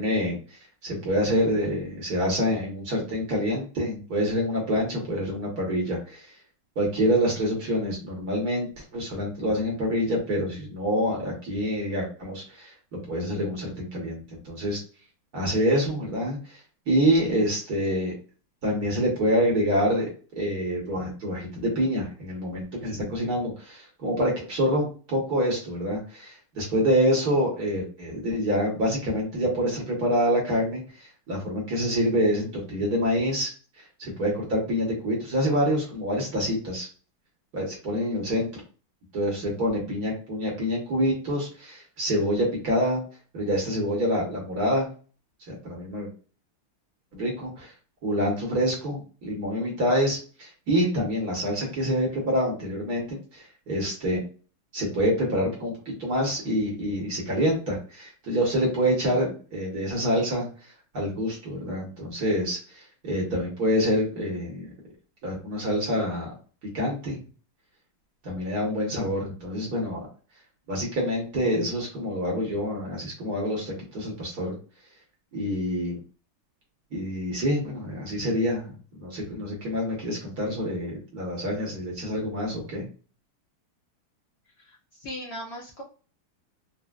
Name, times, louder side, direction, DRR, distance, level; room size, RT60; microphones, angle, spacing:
voice 1, 0.0-6.3 6.8-12.7 13.1-14.8 15.3-16.6 16.9-18.1 18.6-20.1 20.4-33.5 33.8-36.9 37.5-38.5 39.1-43.0 43.3-44.9 45.5-46.1 47.1-47.7 48.0-54.2 54.7-55.7 56.0-64.7 65.2-66.3 66.7-67.2 68.2-70.1 70.7-74.5 75.3-76.0 76.9-82.9, equal, 55° right, -2 dB, 1.3 m, -26 dB
voice 2, 84.6-85.8, equal, 60° left, -3 dB, 1.1 m, -38 dB
4.2 x 2.1 x 2.2 m, 0.38 s
omnidirectional pair, 2.4 m